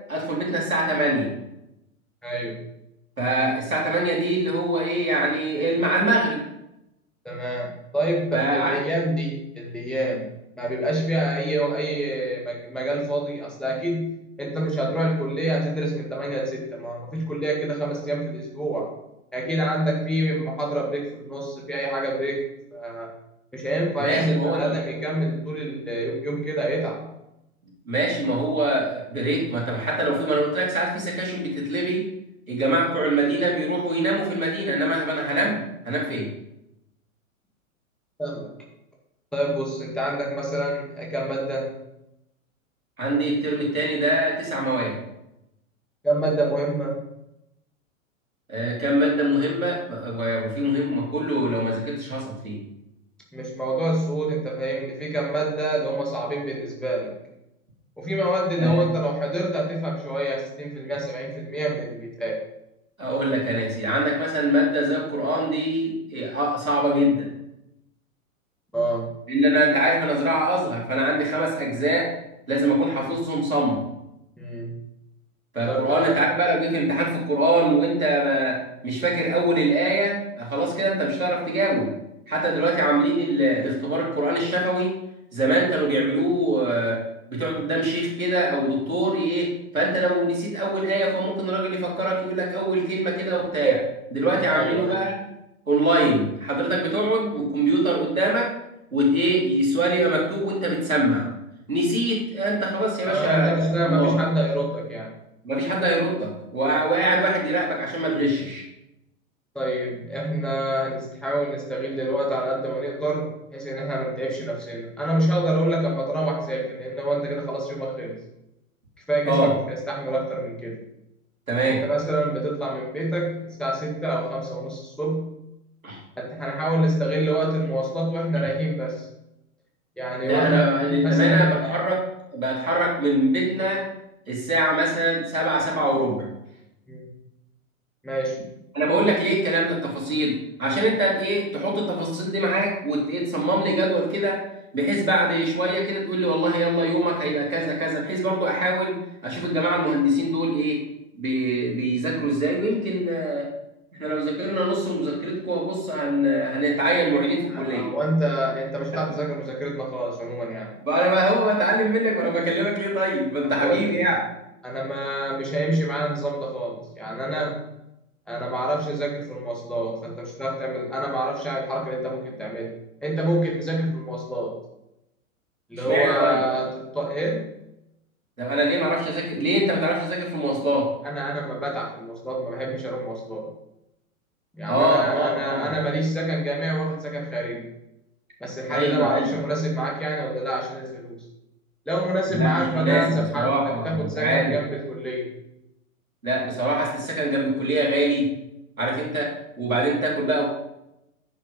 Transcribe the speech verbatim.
ادخل بيتنا الساعه تمانية. ايوه. فالساعه تمانية دي اللي هو ايه يعني مع المغرب. تمام. طيب الايام دي الايام ما بيبقاش فيها اي اي مج- مجال فاضي؟ اصل اكيد انت مش هتروح الكليه هتدرس من تمانية ل ستة، ما فيش كليه كده خمس ايام في الاسبوع. اكيد عندك في محاضره بريك في النص، في اي حاجه بريك. فمش هينفع يعني ماشي، ما هو البني ادم يكمل طول اليوم يوم كده، يتعب. ماشي ما هو بريك. ما طب حتى لو في، ما انا قلت لك ساعات في سكاشن بتتلغي، الجماعه بتوع المدينه بيروحوا يناموا في المدينه، انما انا هنام هنام فين؟ فاهمك. طيب بص، انت عندك مثلا كم ماده؟ عندي الترم الثاني ده تسع مواد. كم ماده مهمه؟ آه، كام ماده مهمه، و- وفي مهم، ما كله لو ما ذاكرتش هسقط فيه. مش موضوع السقوط، انت فاهمني، في كم ماده اللي هم صعبين بالنسبه لك، وفي مواد اللي هو انت آه، لو حضرت هتفهم شويه ستين في المية سبعين في المية من اللي بيتقال. اقول لك انا يا سيدي، عندك مثلا ماده زي القران دي، آه، صعبه جدا. اه. لان انا، انت عارف انا زراعه ازهر، فانا عندي خمس اجزاء لازم اكون حافظهم صم. مم. طيب فالقرآن انت عارف بقى، لو جه في امتحان في القرآن وانت ما مش فاكر اول الآية، خلاص كده انت مش هتعرف تجاوب. حتى دلوقتي عاملين ال- الاختبار القرآن الشفوي. زمان كانوا بيعملوه، آه، بتقعد قدام شيخ كده او دكتور ايه، فانت لو نسيت اول آية فممكن الراجل يفكرك يقول لك اول كلمة كده وبتاع. دلوقتي ايوه عاملينه ايوه. بقى اونلاين، حضرتك بتقعد والكمبيوتر قدامك، وت ايه السؤال يبقى مكتوب وانت بتسمع. نسيت انت خلاص يا اه، انت باشا، مش توكل على مفيش الله. حد هيردك يعني. مفيش حد هيردك، وقا- وقاعد واحد يراقبك عشان ما تغشش. طيب احنا هنحاول نستغل الوقت على قد ما نقدر، بحيث ان احنا ما نتعبش نفسنا. انا مش هقدر اقول لك اما تروح ذاكر، لان هو انت كده خلاص يومك خلص، كفايه جسمك اه، مش هيستحمل اكتر من كده. انت تمام. مثلا بتطلع من بيتك الساعه ستة او خمسة ونص الصبح. هت- هنحاول نستغل وقت المواصلات واحنا رايحين بس، يعني لا واحنا انا للامانه مثلا. بتحرك بتحرك من بيتنا الساعه مثلا سبعة سبعة وربع. ماشي. انا بقول لك ليه الكلام ده التفاصيل، عشان انت ايه تحط التفاصيل دي معاك وايه تصمم لي جدول كده، بحيث بعد شويه كده تقول لي والله يلا يومك هيبقى كذا كذا، بحيث برضو احاول اشوف الجماعه المهندسين دول ايه بي- بيذاكروا ازاي. ويمكن آه، احنا لو ذاكرنا نص مذاكرتكم، بص هن... هنتعين معيدين في لا، هو الكليه. انت انت مش هتعرف تذاكر مذاكرتنا خالص عموما يعني. بقى انا بقى هو بتعلم منك وانا بكلمك ليه؟ طيب ما انت هقول حبيبي لك، يعني. انا ما مش هيمشي معايا النظام ده خالص يعني. انا انا ما اعرفش اذاكر في المواصلات، فانت مش هتعرف تعمل، انا ما اعرفش اعمل الحركه اللي انت ممكن تعملها. انت ممكن تذاكر في المواصلات، اللي هو اشمعنى طيب؟ تط... ايه. طب انا ليه ما اعرفش اذاكر؟ ليه انت ما تعرفش تذاكر في المواصلات؟ انا انا ما بتعب في المواصلات، ما بحبش اروح مواصلات. يعني اه انا اه انا اه. انا ماليش سكن جامعي، واخد سكن خارجي. بس الحل ده ما ايوه اعرفش ايوه. مناسب معاك يعني ولا لا، عشان الفلوس. لو مناسب لا معاك مش فده مناسب انسب حل، انك بصراحه، تاخد مش سكن عارف. جنب الكليه. لا بصراحه اصل السكن جنب الكليه غالي، عارف انت، وبعدين تاكل بقى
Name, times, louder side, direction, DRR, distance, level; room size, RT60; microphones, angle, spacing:
voice 1, 0.1-1.3 3.2-6.4 8.3-8.8 24.0-24.7 27.9-32.1 32.5-36.3 43.0-45.0 48.5-52.6 58.6-58.8 63.0-67.3 69.3-72.1 72.5-73.8 75.5-81.9 82.3-85.0 85.3-87.0 87.3-93.8 94.1-95.2 95.7-98.5 98.9-101.3 101.7-104.2 105.4-108.6 119.3-119.5 121.5-121.8 125.8-126.0 128.4-128.5 130.2-132.0 132.3-133.8 134.3-136.3 138.7-144.4 144.7-150.8 151.1-153.5 154.0-157.9 158.9-159.0 160.9-164.2 175.8-176.4 178.4-180.9 184.7-185.7 188.7-189.3 192.3-194.6 196.2-198.3 198.8-200.4, right 1 dB, 80° right, -3 dB, 3.7 m, -23 dB
voice 2, 2.2-2.6 7.3-10.3 10.6-18.9 19.3-22.4 22.7-23.1 23.5-27.1 38.2-38.5 39.3-41.7 46.0-47.0 53.3-57.1 58.0-62.4 68.7-69.1 74.4-74.7 75.7-76.2 94.2-95.0 103.1-105.1 109.6-118.2 119.1-120.8 121.7-125.3 126.2-129.1 130.0-131.8 136.9-137.0 138.0-138.4 157.5-160.8 163.4-164.2 164.6-167.6 168.3-172.7 173.0-174.5 175.7-177.5 181.0-183.5 184.5-187.7 188.4-191.2 191.9-195.3, right 1 dB, ahead, -3 dB, 1.9 m, -26 dB
10.0 x 6.4 x 5.2 m, 0.83 s
figure-of-eight pair, 105°, 41 cm